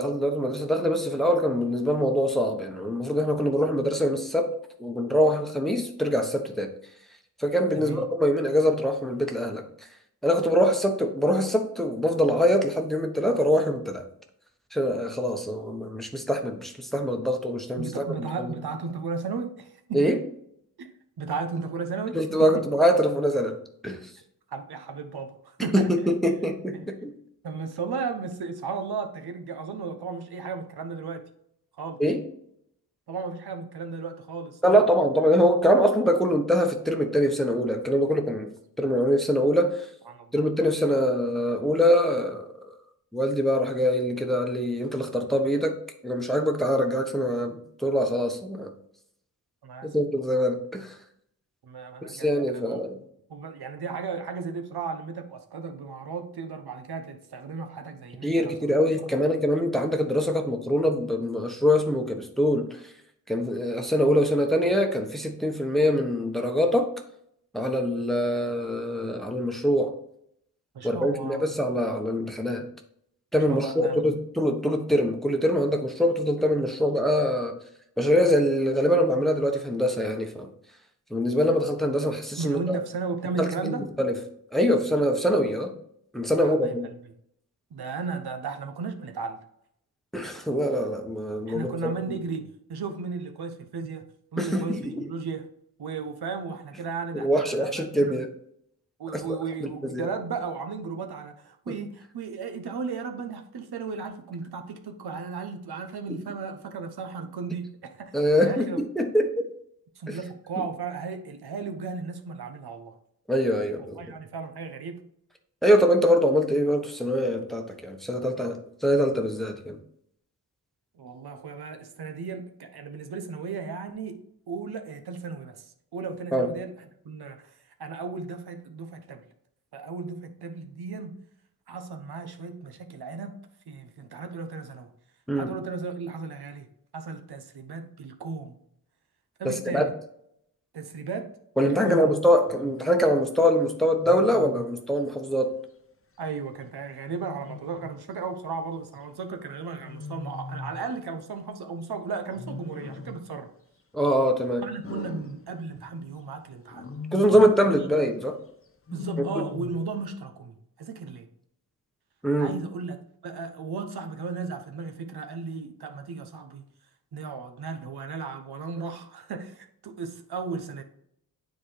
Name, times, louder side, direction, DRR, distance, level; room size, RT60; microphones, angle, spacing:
voice 1, 0.0-4.5 4.8-6.7 7.4-9.7 10.2-14.0 14.7-18.0 18.4-18.5 19.9-20.2 22.1-23.6 23.8-24.0 25.7-27.1 32.0-32.2 34.6-39.8 40.3-42.5 43.1-45.8 46.0-48.7 49.8-51.0 52.0-53.0 58.2-62.8 63.3-66.9 67.5-69.9 70.8-72.6 73.3-77.6 78.0-80.5 81.1-82.8 83.4-84.1 84.5-85.7 86.1-86.9 90.1-91.9 94.4-94.9 97.1-98.3 99.1-99.2 99.6-100.1 101.7-101.8 108.1-109.5 110.1-110.2 113.3-114.0 115.6-119.8 126.3-126.5 135.3-135.5 139.4-139.9 141.6-145.6 153.9-154.6 157.1-158.4 162.2-162.5, equal, ahead, 3 dB, 1.0 m, -24 dB
voice 2, 7.7-8.1 17.8-20.1 20.8-20.9 21.2-22.6 24.5-25.9 26.7-26.8 27.4-31.3 31.8-32.0 33.1-34.9 40.1-40.5 49.6-49.9 51.6-52.8 53.3-58.7 59.1-59.3 70.7-71.4 73.5-74.0 82.4-83.9 86.3-86.7 87.7-89.4 91.5-94.0 94.3-95.5 95.8-98.1 99.0-108.8 110.0-112.9 113.9-115.0 121.0-124.2 124.5-126.7 127.0-127.5 127.8-129.2 129.7-131.2 131.7-133.4 133.7-134.9 135.4-136.7 136.9-138.6 139.4-139.9 140.7-141.3 141.6-142.1 146.2-153.5 154.6-156.9 157.7-157.9 158.9-161.3 162.4-163.0 163.2-166.6 167.1-170.8, right 5 dB, 75° right, 5 dB, 0.9 m, -35 dB
Wild animals, 142.5-142.8 144.0-144.8 147.1-148.0 149.8-150.9 152.3-153.3 154.8-156.0 156.7-157.6 158.9-159.9, left 4 dB, 35° left, 0.8 m, -39 dB
9.4 x 3.9 x 3.3 m, 0.72 s
wide cardioid pair, 95°, 38 cm